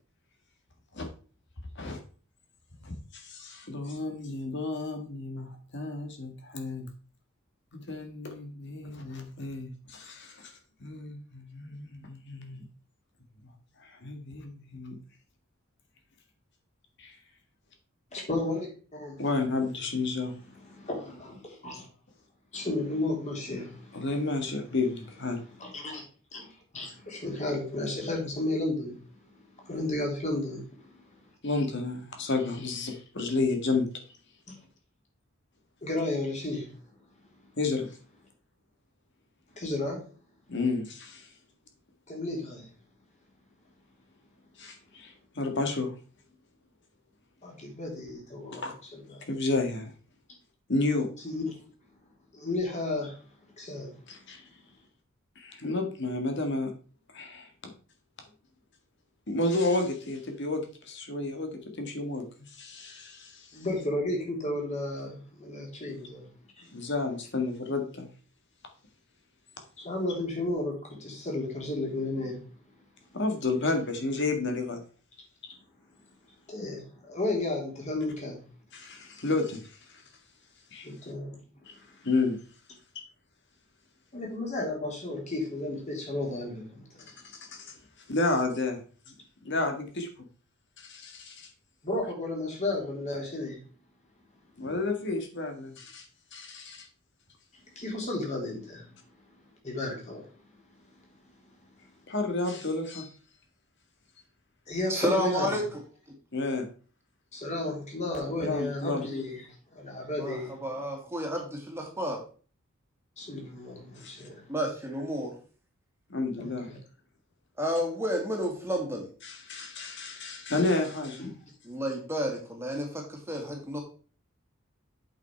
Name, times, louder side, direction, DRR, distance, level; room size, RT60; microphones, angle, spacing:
voice 1, 2.8-6.9 7.7-10.5 10.8-12.6 14.0-15.0 17.0-17.1 19.2-20.3 23.9-25.4 31.4-33.9 37.6-37.9 40.5-41.3 44.6-45.9 48.5-48.7 49.3-49.9 50.7-51.1 54.1-54.4 55.4-56.7 57.1-57.5 59.3-61.5 61.8-62.2 62.6-63.5 66.7-68.1 73.1-74.8 78.7-79.6 80.7-80.9 82.0-82.4 87.5-87.7 88.1-88.8 89.1-89.2 89.4-90.1 90.8-91.5 94.6-96.0 96.3-96.9 102.1-103.1 106.3-106.7 108.4-109.0 114.0-114.1 116.1-116.7 119.2-121.3, left 3 dB, 60° left, 4 dB, 1.7 m, -31 dB
voice 2, 18.1-19.2 20.6-21.9 22.5-24.1 25.4-26.0 26.3-29.0 29.3-31.1 34.5-34.6 35.8-36.7 39.5-40.0 42.1-42.7 47.4-49.2 51.2-51.7 52.3-53.2 53.6-53.9 63.5-66.3 66.6-66.7 69.8-72.4 76.5-78.4 80.8-81.4 84.1-87.1 91.8-93.6 94.6-94.7 97.7-98.9 99.6-100.3 104.7-105.6 107.3-109.4 109.7-110.6 113.2-114.4 116.4-116.8, left 2 dB, 35° left, 0 dB, 3.0 m, -33 dB
voice 3, 104.9-105.6 110.2-112.2 114.5-115.4 117.6-119.1 121.7-123.8, equal, 10° right, 1 dB, 1.9 m, -31 dB
8.2 x 5.7 x 4.5 m, 0.40 s
head